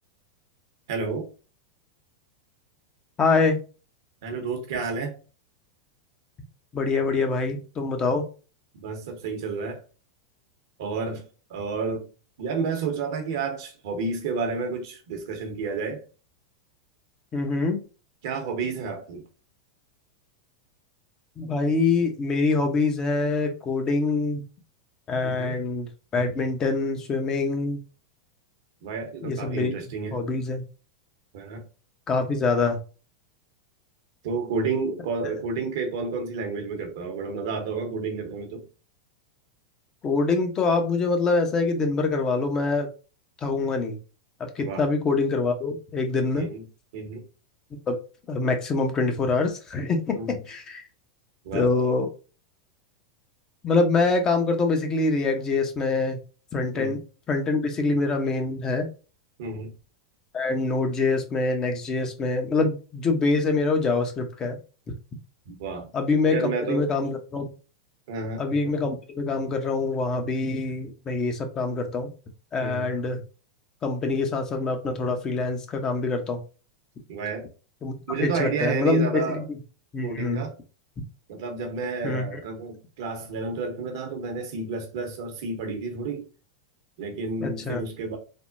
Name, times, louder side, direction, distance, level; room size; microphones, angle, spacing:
voice 1, 0.9-1.3 4.2-5.1 8.7-9.8 10.8-11.2 11.5-12.1 12.4-16.0 18.2-19.2 25.2-25.5 28.8-30.2 31.3-31.6 34.2-38.7 44.6-44.9 46.3-46.6 46.9-47.3 50.1-50.4 51.4-51.7 56.7-56.9 59.4-59.7 65.5-65.9 66.3-66.9 68.1-68.7 72.6-72.9 77.1-77.5 78.1-79.4 80.0-80.5 81.3-86.3 87.0-88.2, right 4 dB, 65° right, 0.9 m, -31 dB
voice 2, 3.2-3.6 6.7-8.3 17.3-17.8 21.4-24.4 25.1-27.8 29.2-29.8 30.1-30.6 32.1-32.8 40.0-42.9 43.4-44.0 44.5-46.5 47.9-48.0 48.3-50.8 51.5-52.1 53.6-56.2 56.5-57.0 57.3-58.9 60.3-64.6 65.9-67.5 68.4-72.1 72.5-73.2 73.8-76.4 77.8-77.9 78.2-79.6 79.9-80.4 82.0-82.4 87.4-87.8, left 3 dB, 30° left, 0.8 m, -25 dB
3.5 x 2.1 x 2.5 m
hypercardioid pair, 105°, 2 cm